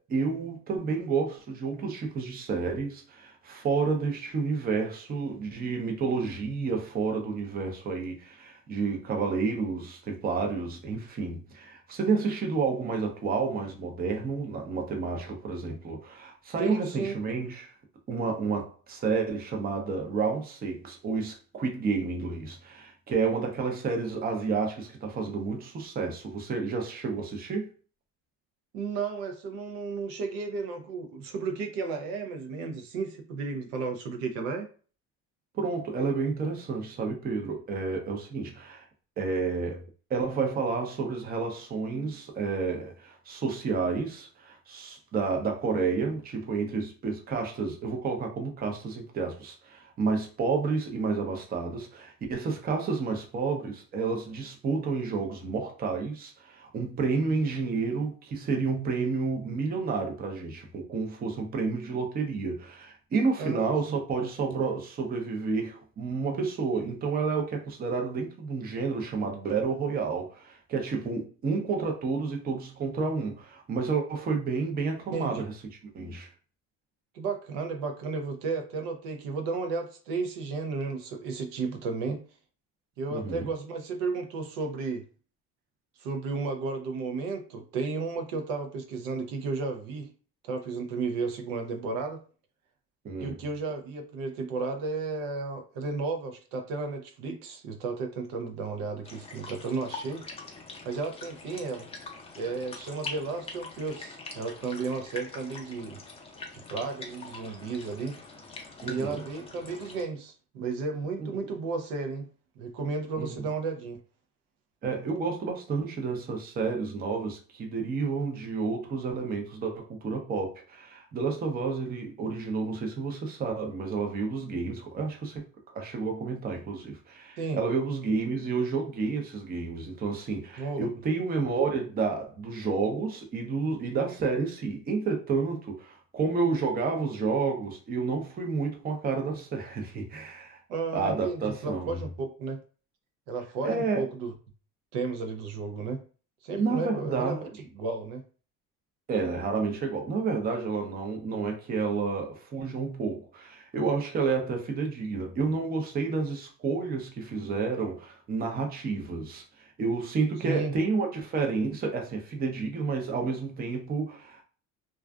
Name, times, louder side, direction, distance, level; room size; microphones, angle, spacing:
voice 1, 0.0-17.7 18.1-27.7 35.5-38.9 39.2-39.8 40.1-75.5 75.9-76.3 83.1-83.5 93.0-93.4 108.8-109.2 111.2-111.5 113.2-113.4 114.8-125.5 125.7-140.6 140.9-142.0 143.6-144.0 146.6-147.4 149.1-164.4, right 4 dB, 25° right, 0.6 m, -30 dB
voice 2, 16.6-17.1 28.7-34.7 63.4-63.7 75.1-75.4 77.1-82.2 83.0-85.1 86.0-90.1 90.4-92.2 93.2-100.3 100.8-101.9 102.4-106.0 106.5-108.2 108.8-112.3 112.6-114.0 127.4-127.6 130.6-130.9 140.7-142.6 143.3-144.3 144.9-146.0 146.4-147.4 147.8-148.2 160.4-160.7, right 4 dB, 75° right, 0.6 m, -33 dB
sound 1, 99.0-110.0, left 3 dB, 20° left, 0.5 m, -44 dB
2.4 x 2.3 x 2.3 m
supercardioid pair, 110°, 34 cm